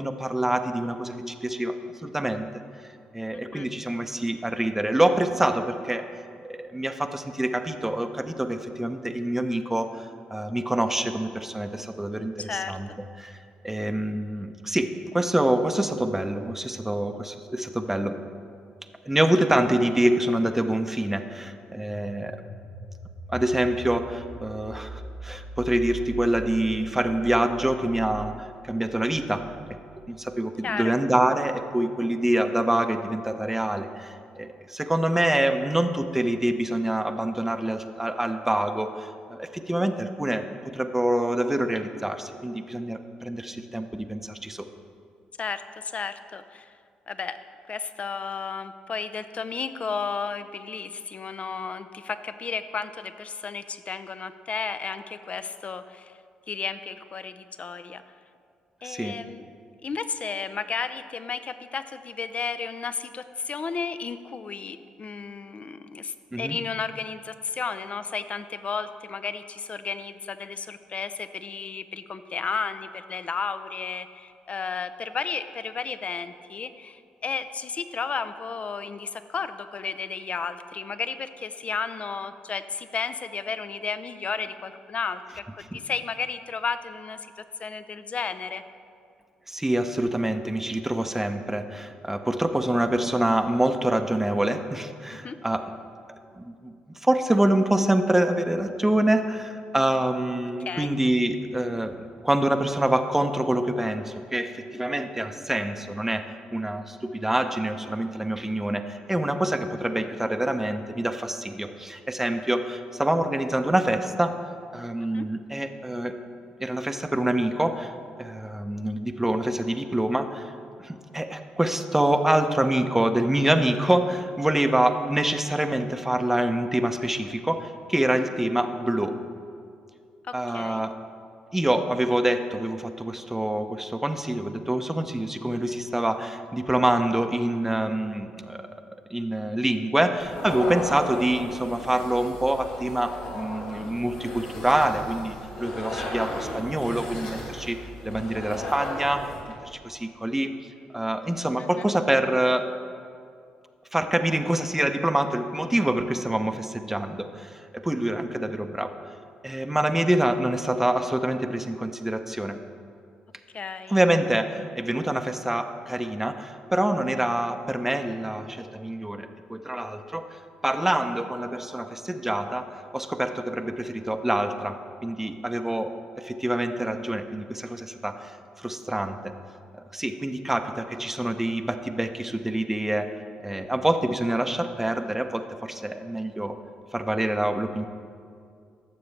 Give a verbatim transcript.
parlati di una cosa che ci piaceva assolutamente. Ehm, e quindi Mh-mh. ci siamo messi a ridere. L'ho apprezzato perché, ehm, mi ha fatto sentire capito, ho capito che effettivamente il mio amico, uhm, mi conosce come persona ed è stato davvero Certo. interessante. Ehm, sì, questo questo è stato bello, questo è stato questo è stato bello. Ne ho avute tante di idee che sono andate a buon fine. Ehm, ad esempio, uhm, potrei dirti quella di fare un viaggio che mi ha cambiato la vita. Ecco, non sapevo che dove Chiaro. andare e poi quell'idea da vaga è diventata reale. Ehm, secondo me non tutte le idee bisogna abbandonarle al a al vago. Uhm, effettivamente alcune potrebbero davvero realizzarsi, quindi bisogna prendersi il tempo di pensarci su. Certo, certo. Vabbè, questo poi del tuo amico è bellissimo, no, ti fa capire quanto le persone ci tengono a te e anche questo ti riempie il cuore di gioia. Ehm, Sì. invece magari ti è mai capitato di vedere una situazione in cui, mhmm, s eri in Mh-mh. un'organizzazione, no, sai tante volte magari ci si organizza delle sorprese per i per i compleanni, per le lauree, ehm, per vari per vari eventi e ci si trova un po' in disaccordo con le idee degli altri, magari perché si hanno cioè si pensa di avere un'idea migliore di qualcun altro. Ecco, ti sei magari trovato in una situazione del genere? Sì, assolutamente, mi ci ritrovo sempre. Uhm, purtroppo sono una persona molto ragionevole, Mh-mh. uhm, forse vuole un po' sempre avere ragione, uhm, Okay. quindi, uhm, quando una persona va contro quello che penso, che effettivamente ha senso, non è una stupidaggine o solamente la mia opinione, è una cosa che potrebbe aiutare veramente, mi dà fastidio. Esempio, stavamo organizzando una festa, Mh-mh. uhm, e, uhm, era la festa per un amico, ehm, un diplo una festa di diploma, e questo altro amico del mio amico voleva necessariamente farla in un tema specifico, che era il tema blu. Okay. Uhm, io avevo detto avevo fatto questo questo consiglio, avevo detto questo consiglio, siccome lui si stava diplomando in mhmm, uhm, in lingue, avevo pensato di, insomma, farlo un po' a tema, mhmm, multiculturale, quindi lui aveva studiato spagnolo, quindi metterci le bandiere della Spagna, metterci così, colì, uhm, insomma Mh-mh. qualcosa per far capire in cosa si era diplomato, il motivo per cui stavamo festeggiando. E poi lui era anche davvero bravo. Ehm, ma la mia idea non è stata assolutamente presa in considerazione. Okay. Ovviamente è venuta una festa carina, però non era per me la scelta migliore. E poi tra l'altro, parlando con la persona festeggiata, ho scoperto che avrebbe preferito l'altra, quindi avevo effettivamente ragione, quindi questa cosa è stata frustrante. Uhm, sì, quindi capita che ci sono dei battibecchi su delle idee, ehm, a volte bisogna lasciar perdere, a volte forse è meglio far valere la l'opin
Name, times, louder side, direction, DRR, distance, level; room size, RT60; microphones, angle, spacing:
voice 1, 0.0-1.8 2.0-2.5 3.1-6.0 6.4-10.1 10.3-12.9 13.2-13.4 13.6-18.1 19.0-22.4 23.3-28.3 28.6-29.8 30.1-44.7 58.8-59.2 66.3-66.6 89.5-95.7 96.4-96.7 97.0-102.0 102.2-114.3 114.7-116.2 116.6-117.9 118.2-120.5 120.8-129.2 130.3-131.0 131.5-138.6 139.1-147.8 148.0-149.3 149.6-150.5 150.9-152.7 153.9-158.9 159.4-162.6 163.9-170.3 170.6-172.7 172.9-178.3 178.6-179.3 179.7-183.1 183.4-186.6 186.9-187.9, right 1 dB, 10° right, 7 dB, 0.7 m, -26 dB
voice 2, 3.3-3.7 12.4-12.8 30.6-30.9 45.4-46.7 47.1-47.4 47.7-56.1 56.5-58.0 58.8-59.4 59.8-88.6 95.1-95.4 100.6-100.9 115.1-115.2 130.3-130.8 151.6-151.9 163.5-164.0, left 5 dB, 45° left, 12 dB, 0.5 m, -33 dB
sound 1, 21.8-30.5, right 2 dB, 75° right, 1.2 m, -42 dB
sound 2, 140.2-149.5, left 1 dB, 85° left, 1.8 m, -35 dB
14.5 x 6.9 x 3.3 m, 2.3 s
supercardioid pair, 60°, 3 cm